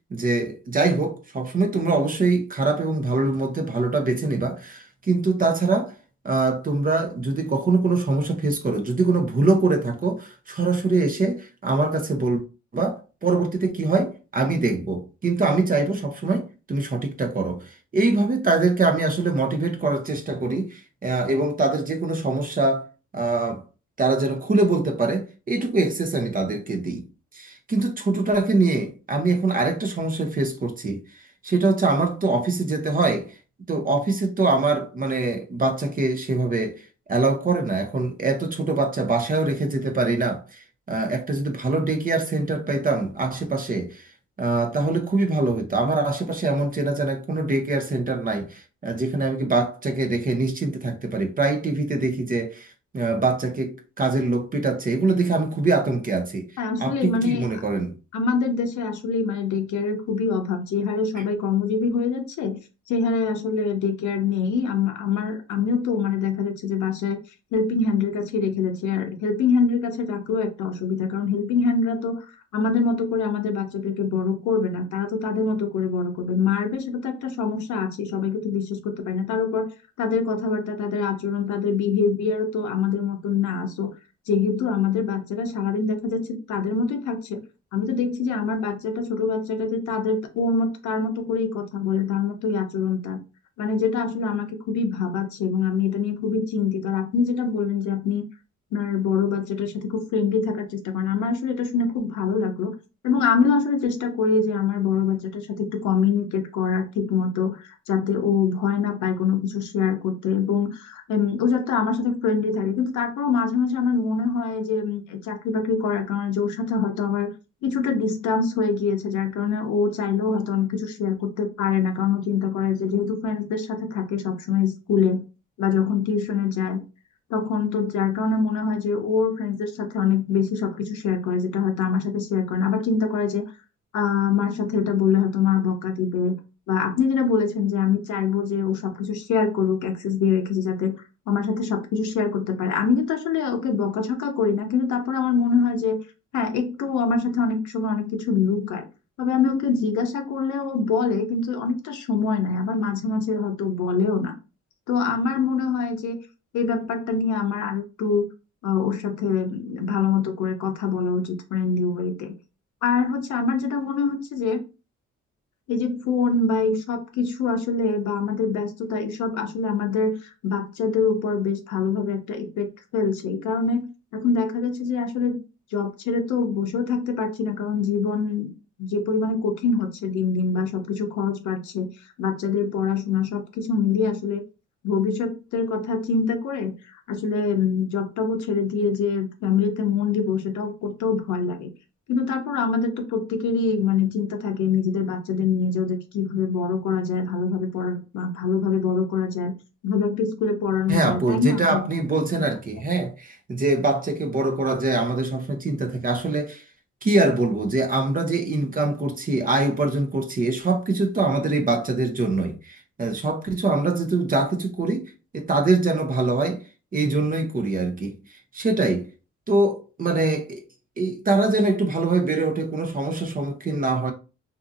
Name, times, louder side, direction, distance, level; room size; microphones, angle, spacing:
voice 1, 0.1-5.9 6.2-12.4 12.7-22.9 23.1-23.6 24.0-27.0 27.3-31.0 31.4-33.3 33.7-36.8 37.1-44.0 44.4-56.5 56.8-57.9 200.9-206.6 207.0-216.6 216.9-218.1 218.5-219.1 219.5-220.6 221.0-224.1, right 3 dB, 30° right, 0.6 m, -23 dB
voice 2, 56.6-57.5 58.1-62.6 62.9-67.2 67.5-72.2 72.5-79.7 80.0-83.9 84.3-87.4 87.7-93.2 93.6-98.2 98.7-102.7 103.0-107.6 107.9-117.3 117.6-125.2 125.6-126.8 127.3-133.4 133.9-136.3 136.7-141.0 141.3-146.0 146.3-148.8 149.2-154.3 154.9-156.2 156.5-158.3 158.6-162.3 162.8-164.6 165.7-172.7 172.9-173.9 174.1-175.4 175.7-178.5 178.8-181.9 182.2-184.4 184.8-186.7 187.1-191.7 192.1-199.5 199.8-201.8 202.3-202.5, left 5 dB, 70° left, 0.7 m, -24 dB
2.7 x 2.6 x 2.4 m
cardioid pair, 90°, 30 cm